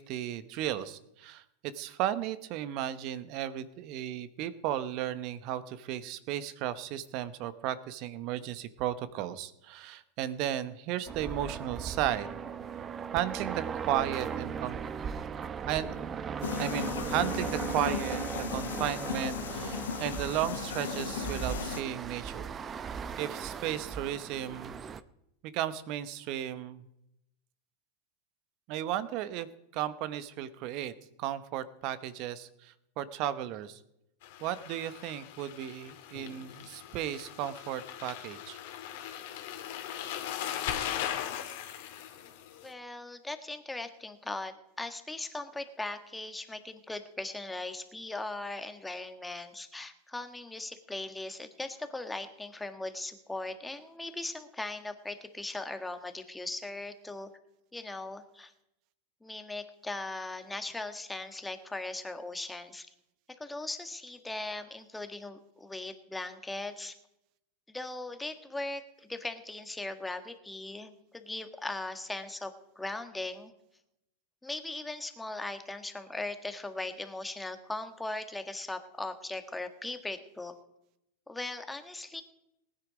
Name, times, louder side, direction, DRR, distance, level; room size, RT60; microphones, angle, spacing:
voice 1, 0.0-12.4 13.1-14.8 15.7-15.9 16.6-18.2 18.5-22.5 23.2-24.7 25.5-26.8 28.7-29.5 29.7-30.9 31.2-33.8 34.4-38.6, right 11 dB, 50° right, 14 dB, 1.1 m, -34 dB
sound 1, 11.1-25.0, right 7 dB, 25° right, 0.8 m, -38 dB
sound 2, 16.4-21.8, left 9 dB, 75° left, 0.9 m, -36 dB
sound 3, 34.2-42.7, left 10 dB, 60° left, 2.1 m, -39 dB
voice 2, 42.6-57.3 57.7-58.5 59.2-62.9 63.4-67.0 67.7-73.5 74.4-80.5 81.3-82.2, left 2 dB, 10° left, 8 dB, 1.7 m, -39 dB
19.0 x 9.9 x 5.1 m, 0.85 s
hypercardioid pair, 100°, 0 cm